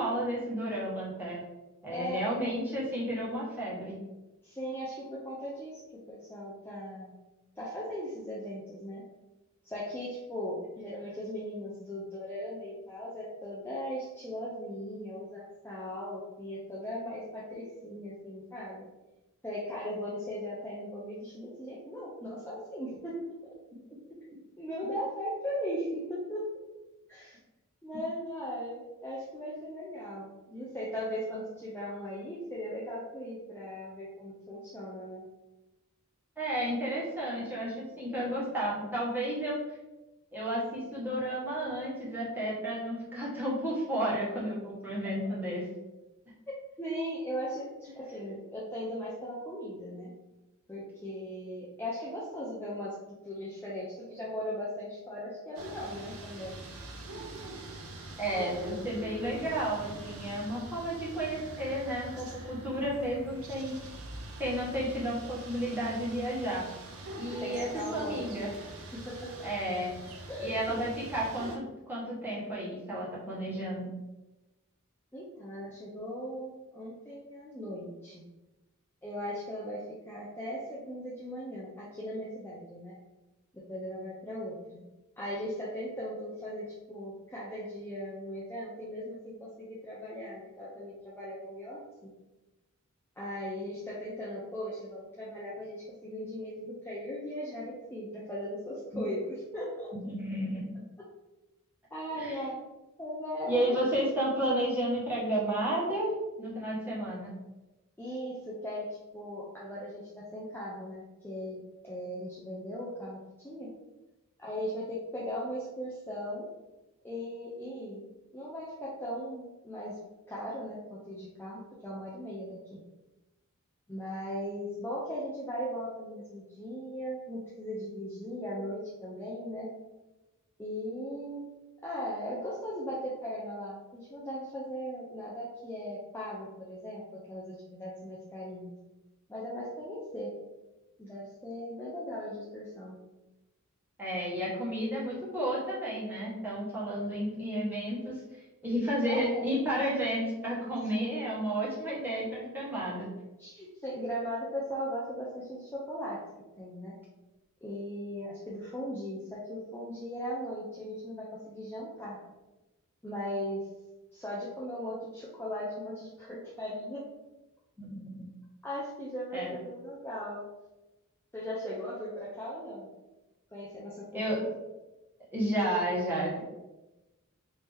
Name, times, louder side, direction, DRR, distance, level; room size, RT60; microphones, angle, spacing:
voice 1, 0.0-1.4 1.8-4.0 36.4-39.6 40.3-45.6 58.2-63.8 64.4-66.6 67.2-68.5 69.4-69.9 70.4-71.6 71.9-73.9 98.9-99.0 100.0-100.7 102.1-102.4 103.4-106.1 106.4-107.3 144.0-148.2 148.6-153.1 167.8-168.3 169.3-169.5 174.1-174.4 175.3-176.4, right 1 dB, 10° right, -7 dB, 1.1 m, -32 dB
voice 2, 1.9-2.4 4.4-5.8 6.1-7.2 7.6-9.0 9.6-18.9 19.4-23.3 24.6-26.5 27.1-27.4 27.8-35.2 46.8-50.1 50.7-56.6 67.4-69.5 70.3-70.9 75.1-78.2 79.0-82.9 83.7-84.8 85.2-91.8 93.2-99.9 101.9-102.6 103.0-103.8 108.0-113.7 114.4-116.5 117.0-118.0 118.3-120.0 120.3-122.8 123.9-129.7 130.6-131.4 131.8-138.7 139.3-140.3 141.0-143.0 149.0-149.5 153.4-156.2 156.6-156.9 157.6-162.2 163.0-163.7 164.1-167.1 168.6-170.4 171.3-172.9 173.5-174.5, equal, 10° left, -7 dB, 0.5 m, -38 dB
sound 1, 55.6-71.6, right 2 dB, 75° right, 0.6 m, -44 dB
3.5 x 2.8 x 3.4 m, 1.0 s
head